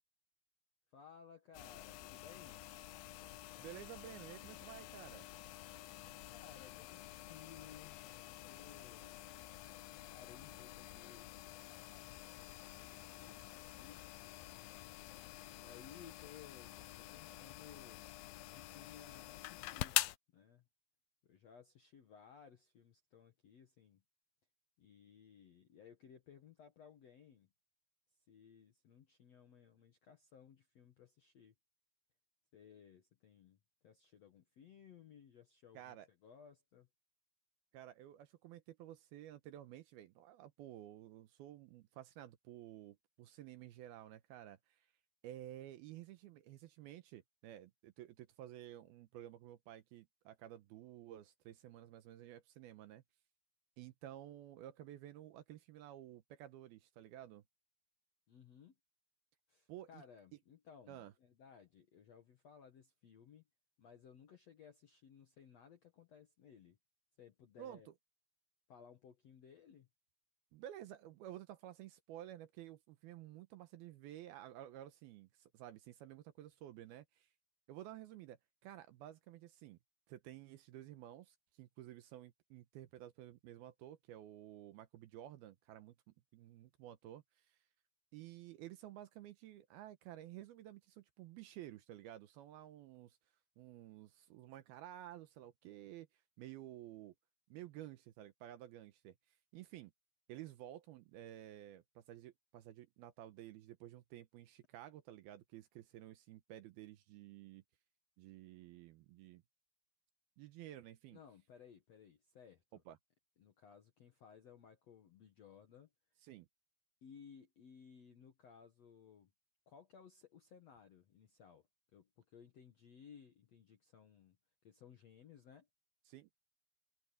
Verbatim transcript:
Fala, cara. Tudo bem? Beleza, Breno? E aí, como é que vai, cara? Cara, eu tô aqui, eu parei um pouco aqui, aí eu tô, tô pensando em assistir, né? Eu já assisti vários filmes que estão aqui, assim, e, e aí eu queria perguntar pra alguém se, se não tinha uma, uma indicação de filme pra assistir. Você, você tem, tem assistido algum filme? Já assistiu algum que Cara, você gosta? cara, eu acho que eu comentei pra você anteriormente, velho. Pô, eu sou um fascinado por, por cinema em geral, né, cara? É, e recentemente, recentemente, né, eu, te- eu tento fazer um programa com meu pai que a cada duas, três semanas mais ou menos a gente vai pro cinema, né? Então eu acabei vendo aquele filme lá, o Pecadores, tá ligado? Uhum. Pô, e, Cara, e- então, na ah, verdade, eu já ouvi falar desse filme, mas eu nunca cheguei a assistir, não sei nada que acontece nele. Se você puder pronto. falar um pouquinho dele? Beleza, eu eu vou tentar falar sem spoiler, né? Porque o, o filme é muito massa de ver, a- a- agora sim, s- sabe, sem saber muita coisa sobre, né? Eu vou dar uma resumida. Cara, basicamente assim, você tem esses dois irmãos, que inclusive são in- interpretados pelo mesmo ator, que é o Michael B. Jordan, cara, muito, muito bom ator. E eles são basicamente, ai, cara, resumidamente são tipo bicheiros, tá ligado? São lá uns, uns, uns mal encarados, sei lá o quê, meio, meio gangster, tá ligado? Pagado a gangster. Enfim, eles voltam é, pra cidade, de- pra cidade de natal deles depois de um tempo em Chicago, tá ligado? Que eles cresceram esse império deles de, de, de, de dinheiro, né? Enfim. Não, peraí, peraí, certo. Opa, No caso, quem faz é o Michael B. Jordan. sim. E, e no caso, qual que é o, ce- o cenário inicial? Eu- porque eu entendi, entendi que são, que eles são gêmeos, né? Sim.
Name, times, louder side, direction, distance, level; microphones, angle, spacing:
voice 1, 0.9-2.7 6.3-8.0 8.5-9.2 9.8-12.0 12.9-14.3 15.6-18.0 18.4-20.0 20.3-20.7 21.2-24.0 24.8-27.5 28.3-31.5 32.5-33.6 33.8-36.0 36.2-36.9 58.3-58.8 59.5-63.4 63.8-66.8 67.2-67.9 68.7-69.9 111.1-112.8 113.4-115.9 117.0-119.3 119.7-124.4 124.6-125.7, left 7 dB, 65° left, 1.6 m, -60 dB
sound 1, 1.5-20.2, left 16 dB, 85° left, 2.1 m, -47 dB
voice 2, 3.6-5.3 35.7-36.1 37.7-44.9 45.2-53.0 53.8-57.4 59.7-60.0 60.9-61.1 67.6-67.9 70.5-77.3 77.7-79.8 80.1-87.6 88.1-93.2 93.6-96.1 96.4-97.1 97.5-99.2 99.5-99.9 100.3-107.6 108.2-109.4 110.4-111.2 112.9-113.0 116.2-116.5 126.1-126.3, right 13 dB, 75° right, 2.5 m, -53 dB
omnidirectional pair, 5.0 m